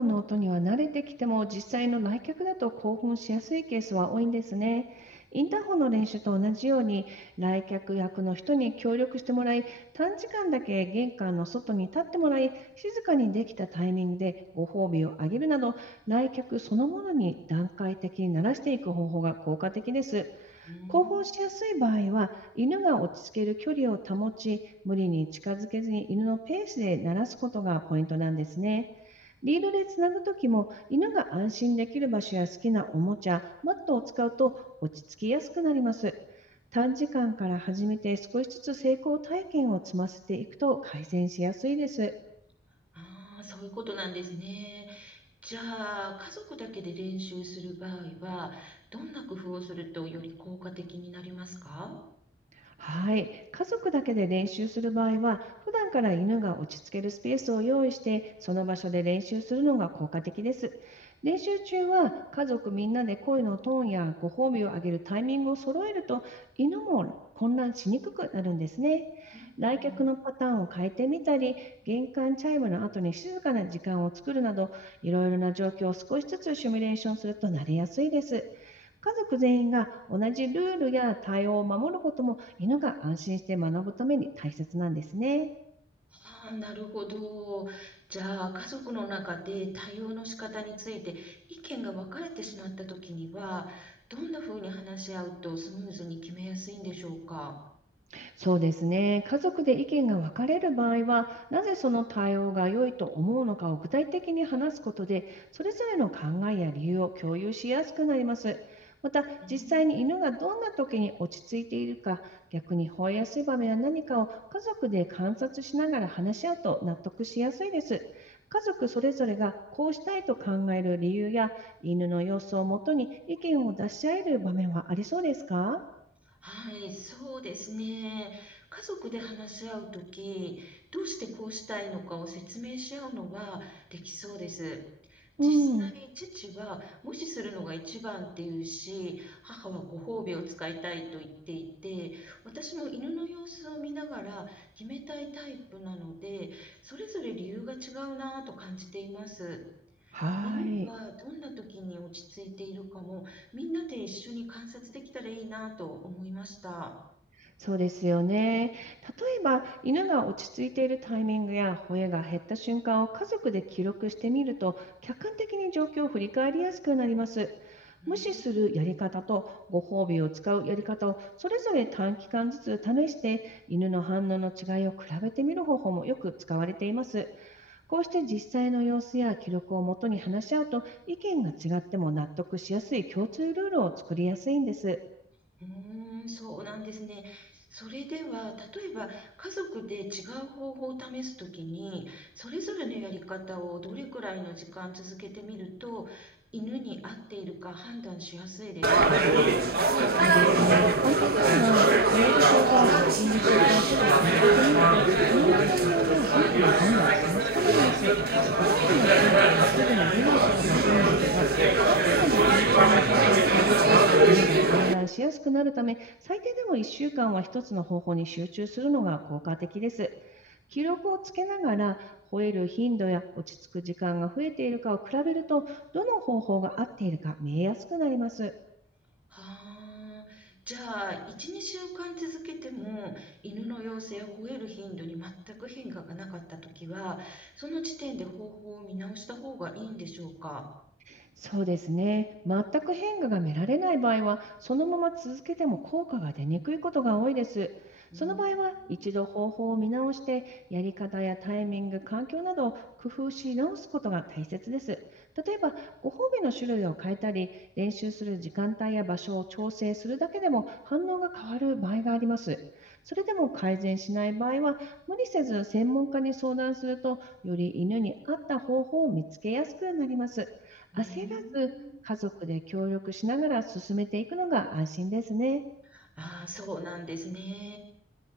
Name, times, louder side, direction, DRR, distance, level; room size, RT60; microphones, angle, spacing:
voice 1, 0.0-34.9 35.2-36.5 36.7-42.1 52.5-85.5 98.1-125.8 135.4-135.9 150.1-150.9 157.4-185.0 199.8-228.5 241.1-271.7 272.0-275.6, right 1 dB, 45° right, 8 dB, 1.4 m, -29 dB
voice 2, 20.7-21.2 42.9-52.0 69.3-70.0 86.1-97.5 109.4-110.2 126.4-134.8 135.1-149.6 150.1-150.2 150.4-156.9 168.0-168.9 185.6-199.4 229.3-240.6 248.1-249.1 270.9-272.0 276.2-277.8, equal, 10° right, 5 dB, 6.6 m, -40 dB
sound 1, 198.8-214.9, right 3 dB, 60° right, 1.8 m, -22 dB
28.5 x 22.0 x 8.4 m, 0.68 s
head